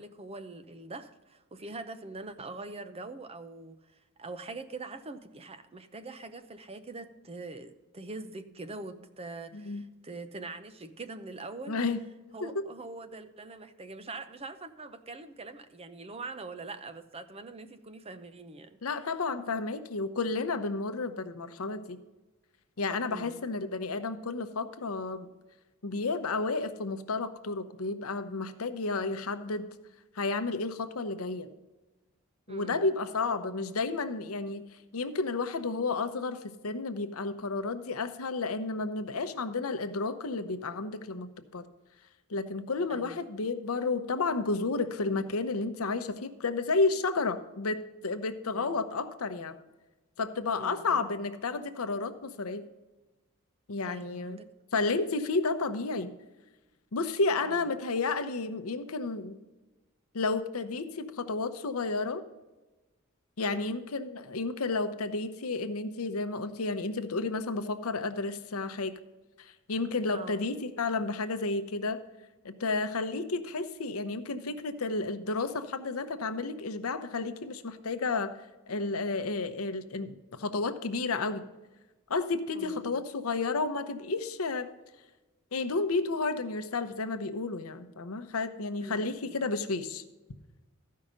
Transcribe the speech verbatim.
لك هو ال- الدخل، وفي هدف ان انا اغير جو او او حاجه كده. عارفه لما تبقي ح- محتاجه حاجه في الحياه كده ت- تهزك كده مم. وتنعنشك كده من الاول. أيوة. هو هو ده اللي انا محتاجاه. مش عارفه مش عارفه انا بتكلم كلام يعني له معنى ولا لا، بس اتمنى ان انت تكوني فاهماني يعني. لا طبعا فهماكي، وكلنا بنمر بالمرحلة دي. يعني أنا بحس إن امم. البني آدم كل فترة بيبقى واقف في مفترق طرق، بيبقى محتاج ي- يحدد هيعمل إيه الخطوة اللي جاية. وده بيبقى امم. صعب، مش دايما يعني. يمكن الواحد وهو أصغر في السن بيبقى القرارات دي أسهل، لأن ما بنبقاش عندنا الإدراك اللي بيبقى عندك لما بتكبر. لكن كل ما الواحد ايوه. بيكبر، وطبعا جذورك في المكان اللي انت عايشة فيه بتبقى زي الشجرة بت... بتغوط أكتر يعني. فبتبقى أصعب امم. إنك تاخدي قرارات مصيرية ايوه يعني. عندك. فاللي انت فيه ده طبيعي. بصي أنا امم. متهيألي يمكن لو ابتديتي بخطوات صغيرة، يعني امم. يمكن يمكن لو ابتديتي ان انت زي ما قلتي، يعني انت بتقولي مثلا بفكر ادرس حاجة. يمكن لو اه. ابتديتي فعلا بحاجة زي كده تخليكي تحسي، يعني يمكن فكرة ال- الدراسة في حد ذاتها تعمل لك إشباع، تخليكي مش محتاجة ال- ال- ال- خطوات كبيرة قوي. قصدي ابتدي خطوات امم. صغيرة وما تبقيش، يعني don't be too hard on yourself زي ما بيقولوا، يعني فاهمة؟ خ- يعني خليكي كده بشويش.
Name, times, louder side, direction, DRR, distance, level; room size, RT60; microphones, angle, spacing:
voice 1, 0.0-3.8 4.2-11.8 12.3-18.8 23.1-23.4 32.5-32.9 42.9-43.2 48.5-48.7 50.5-51.1 53.8-54.4 57.4-57.6 63.4-63.7 70.1-70.5 82.5-82.9 88.8-89.4, right 3 dB, 30° right, 9 dB, 0.6 m, -43 dB
voice 2, 11.7-12.0 12.4-12.7 18.8-22.0 22.8-25.3 25.8-29.6 30.2-31.5 32.5-34.6 34.9-41.6 42.3-49.6 50.2-52.6 53.7-54.4 54.7-56.1 56.9-59.4 60.1-62.2 63.4-68.9 69.4-72.0 72.4-78.3 78.7-81.4 82.1-84.7 85.5-90.0, left 3 dB, 75° left, 10 dB, 0.8 m, -31 dB
14.0 x 5.6 x 5.1 m, 1.1 s
head